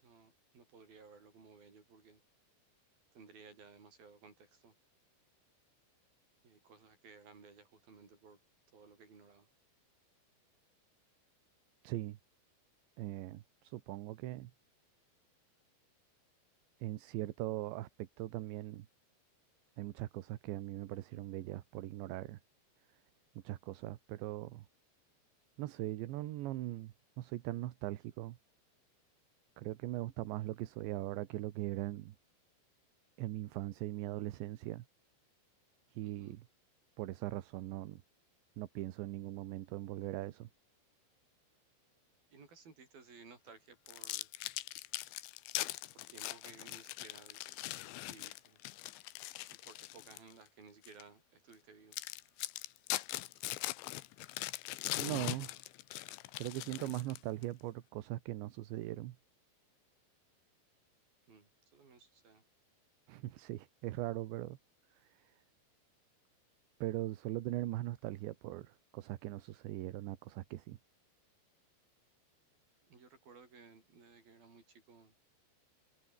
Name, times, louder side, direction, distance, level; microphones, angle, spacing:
voice 1, 0.0-2.2 3.1-4.7 6.4-8.4 8.7-9.5 36.0-36.4 42.3-44.3 45.9-47.4 48.0-48.6 49.5-52.0 61.3-62.4 72.9-75.1, right 5 dB, 50° right, 8.1 m, -58 dB
voice 2, 11.8-12.2 13.0-14.5 16.8-18.9 19.8-22.4 23.4-24.6 25.6-28.4 29.6-32.1 33.2-34.8 35.9-36.4 37.0-38.0 38.6-40.5 55.0-55.5 56.4-59.2 63.1-64.6 66.8-70.8, right 16 dB, 75° right, 3.3 m, -40 dB
sound 1, 43.9-50.3 50.8-51.0 51.5-51.6 51.9-57.4, left 17 dB, 80° left, 3.2 m, -41 dB
omnidirectional pair, 5.6 m